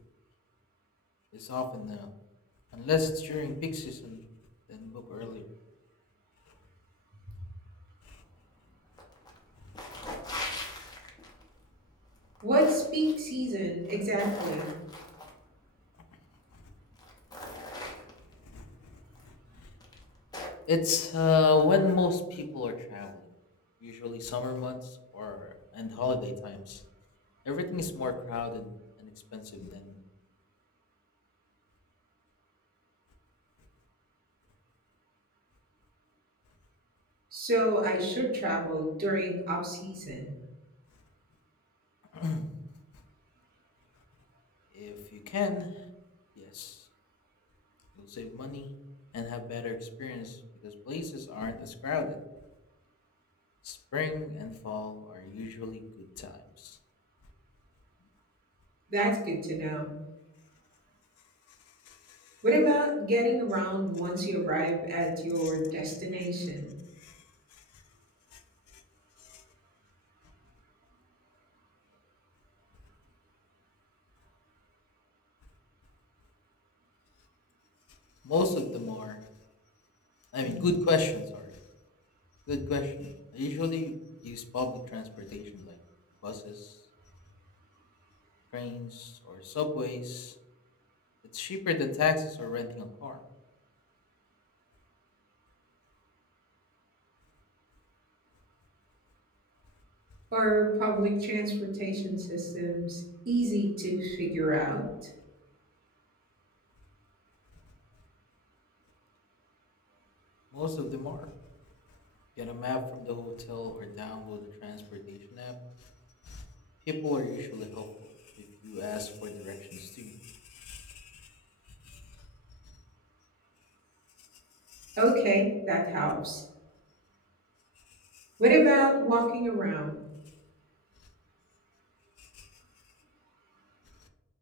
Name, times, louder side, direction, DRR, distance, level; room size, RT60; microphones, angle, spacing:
voice 1, 1.3-2.1 2.7-4.2 4.7-5.5 8.1-8.2 18.5-18.9 20.7-23.2 23.8-26.8 27.5-30.0 42.1-42.5 44.7-45.9 46.4-46.8 48.0-48.7 49.1-50.4 50.6-52.2 53.6-56.8 61.9-62.0 65.4-65.5 67.0-67.2 78.2-79.2 80.3-81.6 82.5-84.0 84.2-85.8 86.2-86.7 88.5-90.3 91.3-93.2 110.5-111.3 112.4-115.5 116.3-116.4 116.9-117.9 118.6-121.1 124.9-125.0 132.2-132.5, left 4 dB, 80° left, 8 dB, 0.4 m, -33 dB
sound 1, 9.0-9.4 9.7-11.4 12.2-13.2 13.8-15.3 16.3-16.4 16.9-18.3 19.2-19.3 19.8-20.7, left 1 dB, 20° left, 0.6 m, -40 dB
voice 2, 12.4-14.7 37.3-40.3 58.9-59.9 62.4-66.7 80.4-80.7 100.3-104.9 125.0-126.4 128.4-130.0, right 1 dB, 45° right, -1 dB, 0.9 m, -27 dB
5.2 x 2.1 x 2.5 m, 1.0 s
head